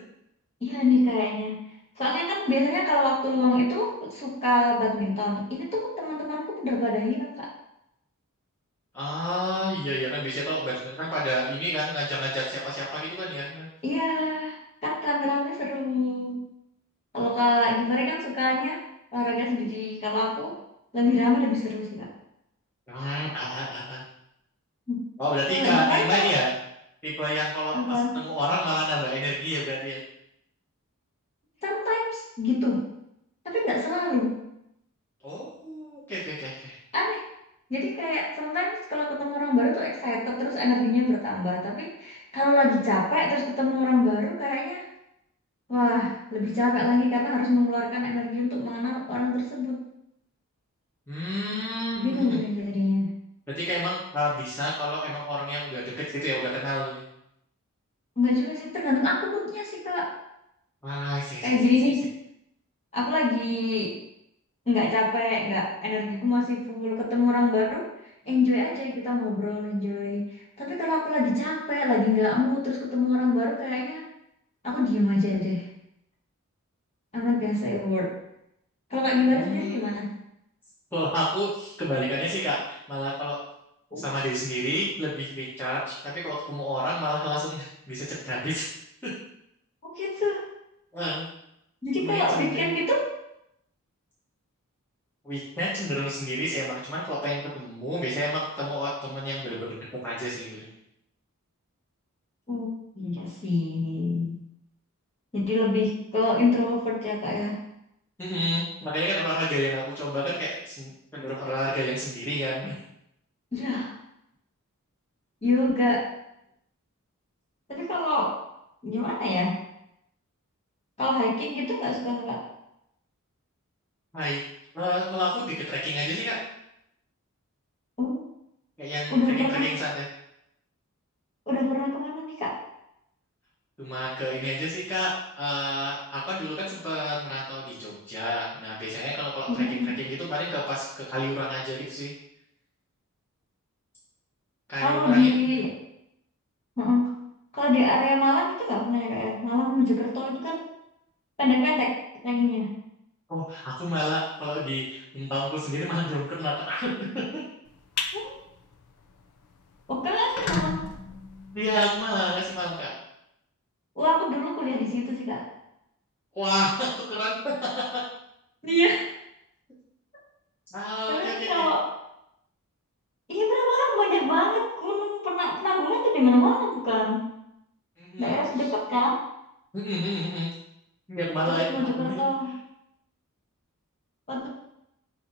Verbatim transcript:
Iya nih kayaknya. Soalnya kan biasanya kalau waktu luang itu suka badminton. Ini tuh teman-temanku udah pada hilang, Kak. Ah, iya iya kan biasanya kalau badminton kan pada ini kan ngajak-ngajak siapa-siapa gitu kan ya. Iya, kan rame-rame seru. Kalau Kak Gifari kan sukanya olahraga sendiri. Kalau aku lebih rame lebih seru sih, Kak. Ah, ah, ah, ah. Hmm. Oh berarti Kalau Kak Gifari Nila ini ya tipe yang kalau pas apa? ketemu orang malah nambah energi ya berarti ya. Sometimes gitu, tapi nggak selalu. Oh, oke oke oke oke. Aneh. Jadi kayak sometimes kalau ketemu orang baru tuh excited terus energinya bertambah. Tapi kalau lagi capek terus ketemu orang baru kayaknya wah lebih capek lagi karena harus mengeluarkan energi untuk mengenal orang tersebut. Bingung Hmm. deh jadinya. Berarti kayak emang uh, bisa kalau emang orang yang udah deket gitu ya, udah kenal gitu. Enggak juga sih, tergantung aku moodnya sih Kak. Ah, sih Kayak sih gini sih sih nih, sih. aku lagi nggak capek, nggak energiku masih full, ketemu orang baru, enjoy aja kita ngobrol, enjoy. Tapi kalau aku lagi capek, lagi nggak mood, terus ketemu orang baru kayaknya aku diem aja deh. I'm not gonna say a word. Kalau Kak Gimana sendiri Hmm. gimana? Kalau aku kebalikannya sih Kak, malah kalau sama diri sendiri lebih recharge, tapi kalau ketemu orang malah langsung bisa cepet habis. Oh gitu. Eh, Jadi kalau lumayan weekend sebenarnya. gitu, Weekend cenderung sendiri sih emang, cuman kalau pengen ketemu, biasanya emang ketemu o- temen yang bener-bener deket aja sih gitu. oh iya sih. Jadi lebih ke introvert ya Kak ya. Mm-mm. Makanya kan olahraga yang aku coba kan kayak sen- cenderung olahraga yang sendiri kan. Ya, yoga. Tapi kalau gimana ya? Kalau hiking gitu nggak suka Kak? Hai, eh, kalau aku dikit trekking aja sih Kak, Oh, kayak yang udah pernah trekking-trekking santai. udah pernah kemana nih Kak? Cuma ke ini aja sih Kak, eh aku kan dulu kan sempet merantau di Jogja. Nah biasanya kalau kalau Mm-mm. trekking-trekking gitu paling ke pas ke Kaliurang aja gitu sih. Kalau Kaliurang di itu, mm-mm. Kalau di area Malang itu nggak pernah ya Kak ya? Malang Mojokerto itu kan pendek-pendek trekkingnya. oh aku malah kalau di Mentawangku sendiri malah belum pernah Kak. Oh kan asli Malang. Iya aku Malang, asli Malang Kak. Oh aku dulu kuliah di situ sih Kak. Wah keren. Iya. Ah, Tapi oke kan oke oke. kalau iya bener Malang banyak banget gunung pena penanggungan tuh di mana-mana bukan? Mm-mm. Daerah sedekat kan? Mm-mm, mm-mm, mm-mm. Ya kemarin Terus lain. Mojokerto. Waduh,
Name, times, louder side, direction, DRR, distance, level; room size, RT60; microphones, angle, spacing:
voice 1, 0.6-1.6 2.0-7.5 13.8-14.6 14.8-16.4 17.1-18.8 19.1-20.5 20.9-22.1 23.0-23.1 24.9-25.0 25.5-26.3 27.7-28.1 31.6-32.8 33.4-34.3 36.9-37.2 37.7-44.8 45.7-49.8 52.0-53.1 58.2-60.1 61.4-62.0 62.9-63.9 64.7-67.8 68.2-70.2 70.6-74.0 74.6-75.6 77.1-78.1 78.9-80.1 83.9-84.0 89.9-90.4 91.8-93.0 102.5-104.4 105.3-107.6 113.5-113.9 115.4-116.0 117.7-118.3 118.8-119.5 121.0-122.4 128.0-128.2 129.1-129.7 131.5-132.5 139.5-139.9 144.8-145.7 146.8-147.1 147.5-150.6 151.4-151.9 152.2-152.7 158.1-158.4 159.9-160.8 164.0-165.4 168.6-169.0 171.1-171.8 173.3-177.2 178.2-179.2 181.5-182.5 184.3-184.5, left 2 dB, 30° left, -6 dB, 1.1 m, -25 dB
voice 2, 8.9-13.7 22.9-24.0 25.2-26.5 27.0-27.8 28.1-30.0 35.2-36.8 51.1-52.4 53.5-57.0 60.8-61.6 79.3-80.0 80.9-83.4 84.0-88.6 90.9-91.3 92.0-92.7 95.2-100.7 108.2-112.7 124.1-124.4 124.7-126.3 128.8-130.0 133.8-142.1 144.7-145.6 153.3-157.0 157.3-157.4 161.5-162.9 166.3-167.5 167.9-168.0 170.7-171.7 178.0-178.4 179.7-180.5 181.1-182.2, equal, 10° left, -10 dB, 0.9 m, -29 dB
sound 1, 157.7-158.1 158.6-158.8 159.2-159.3 159.5-159.6 160.1-162.7, left 5 dB, 80° left, 0.4 m, -32 dB
5.7 x 2.6 x 2.5 m, 0.78 s
head